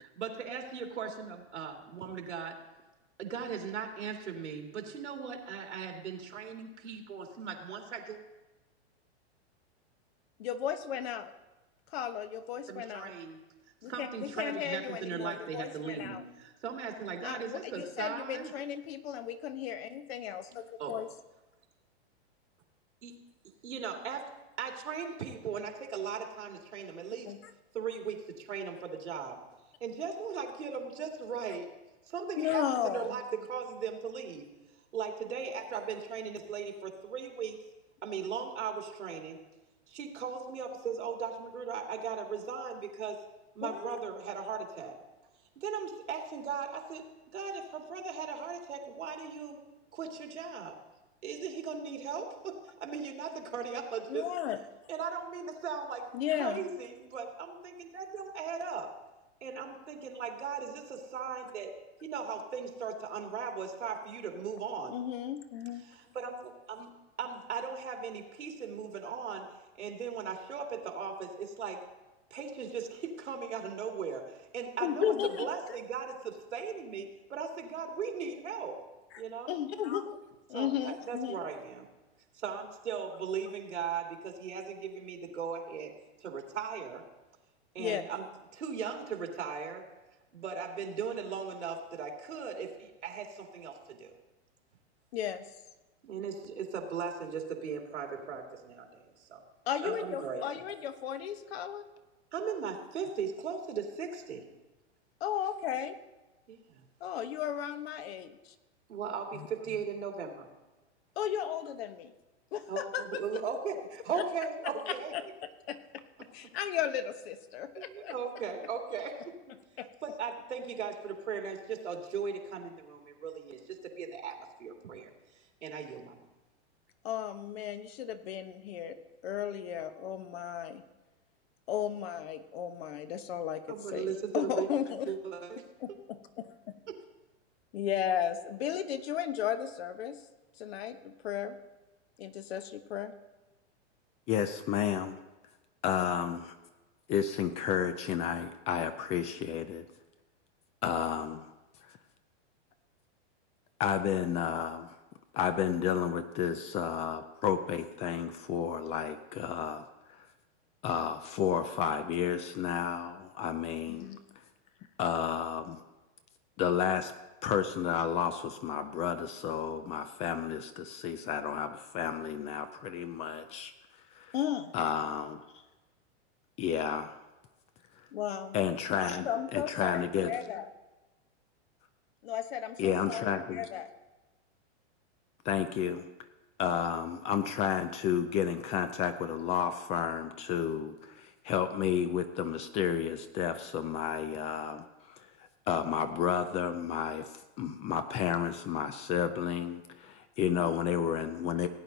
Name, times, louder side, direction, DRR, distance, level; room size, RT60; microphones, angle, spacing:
voice 1, 0.0-2.6 3.2-8.2 12.7-13.4 13.9-18.5 20.8-21.0 23.0-23.1 23.6-24.3 24.6-27.3 27.7-29.4 29.8-31.7 32.1-34.5 34.9-37.6 38.0-39.4 39.9-43.2 43.5-44.9 45.6-47.0 47.3-49.6 49.9-50.8 51.2-54.3 54.9-56.1 56.4-58.9 59.4-61.7 62.0-65.0 65.8-66.9 67.2-69.5 69.8-71.8 72.3-78.8 79.2-79.6 80.5-81.9 82.4-85.9 86.2-87.0 87.7-88.2 88.5-89.8 90.3-94.1 96.0-99.4 99.8-100.5 102.3-104.5 106.5-106.8 108.9-110.5 112.7-115.1 117.8-119.4 120.0-125.1 125.6-126.3 133.7-134.7 135.1-135.7 136.9-137.0, right 6 dB, 85° right, 3 dB, 2.6 m, -38 dB
voice 2, 10.4-11.3 11.9-13.1 13.8-16.2 17.2-21.1 27.3-27.4 32.4-33.2 43.6-44.0 54.1-54.6 56.1-56.6 64.9-65.8 74.8-75.5 79.5-80.2 80.5-81.3 87.8-88.0 95.1-95.5 99.7-101.8 105.2-106.0 107.0-108.5 109.3-109.5 111.2-112.1 112.5-113.2 114.1-114.2 115.1-115.2 115.7-116.0 116.3-118.1 119.8-119.9 127.0-129.0 129.2-130.8 131.7-135.1 135.8-136.2 136.4-136.5 137.7-140.2 140.6-141.6 142.2-143.1 163.9-164.2 174.3-174.7 178.1-178.6 179.2-180.7 182.2-183.9 200.6-200.8, left 10 dB, 60° left, 10 dB, 1.1 m, -35 dB
voice 3, 144.3-145.2 145.8-146.5 147.1-149.9 150.8-151.5 151.8-152.0 153.8-155.0 155.3-160.3 160.8-164.1 165.0-165.8 166.6-167.1 167.4-173.7 174.1-174.3 174.7-175.4 176.6-177.1 178.5-180.3 182.8-183.7 185.4-186.1 186.6-201.7, left 9 dB, 20° left, 11 dB, 0.3 m, -31 dB
16.5 x 9.1 x 4.0 m, 1.1 s
hypercardioid pair, 125°, 34 cm